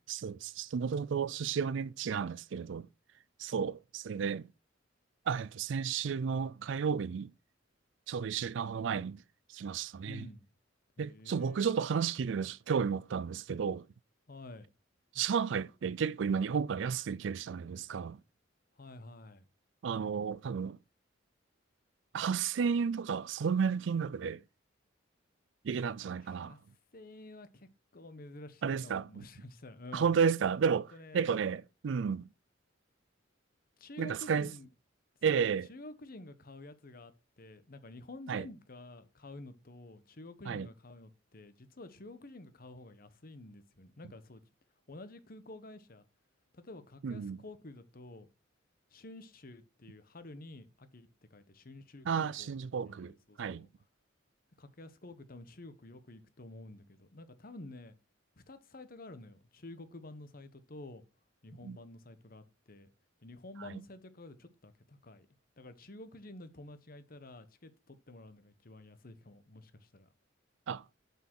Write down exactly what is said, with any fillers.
そうです。ちょっともともと趣旨はね、違うんですけれど、そう、それで、あ、えっと、先週の火曜日に、ちょうど一週間ほど前に来ましたね。うん。で、ちょ、僕ちょっとえ話聞いててちょっと興味持ったんですけど、ー、はい。上海って結構今日本から安く行けるじゃないですか。はいはい。あの、多分、はっせんえんとか、そのぐらいの金額で行けたんじゃないかな。発声は結構珍あれしいかも、ですか？もしかしたら。うん。本当ですか？でも、結構で、ね、うん、なんか中国スカイス、人、そう、ええ、中国人が買うやつがあって、なんか日本はい、人が買うのと中国人がはい、買うのって、実は中国人が買う方が安いんですよね。なんかそう、同じ空港会社、例えば格安うん。航空だと、春秋っていう春に秋って書いて春秋空ああ、新港っていう、宿航空。そうはい。そう。格安航空多分中国よく行くと思うんだけど、なんか多分ね、ふたつサイトがあるのよ。中国版のサイトと日本版のサイトがあって、日本版はい。のサイトで買うとちょっとだけ高い。だから中国人の友達がいたらチケット取ってもらうのが一番安いかも、もしかしたら。あ、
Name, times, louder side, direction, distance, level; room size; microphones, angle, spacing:
voice 1, 0.1-2.9 3.4-4.5 5.3-7.3 8.1-9.2 9.5-10.3 11.0-13.9 15.2-18.2 19.8-20.8 22.1-24.4 25.6-26.5 28.6-29.3 29.9-30.9 31.1-32.3 34.0-34.5 35.2-35.7 38.3-38.5 40.5-40.7 47.0-47.4 52.1-53.1 53.4-53.7 61.6-61.8 63.6-63.7 70.7-70.8, right 6 dB, 65° right, 0.4 m, -32 dB
voice 2, 10.1-10.5 11.0-11.7 14.3-14.7 18.8-19.5 26.1-26.6 26.9-30.1 30.9-31.3 33.8-34.7 35.3-44.4 44.9-46.0 46.5-48.3 48.9-52.5 52.8-53.7 54.6-57.9 58.5-61.0 61.4-62.9 63.2-65.3 65.6-70.1, left 2 dB, 45° left, 1.1 m, -50 dB
7.6 x 5.6 x 6.1 m
head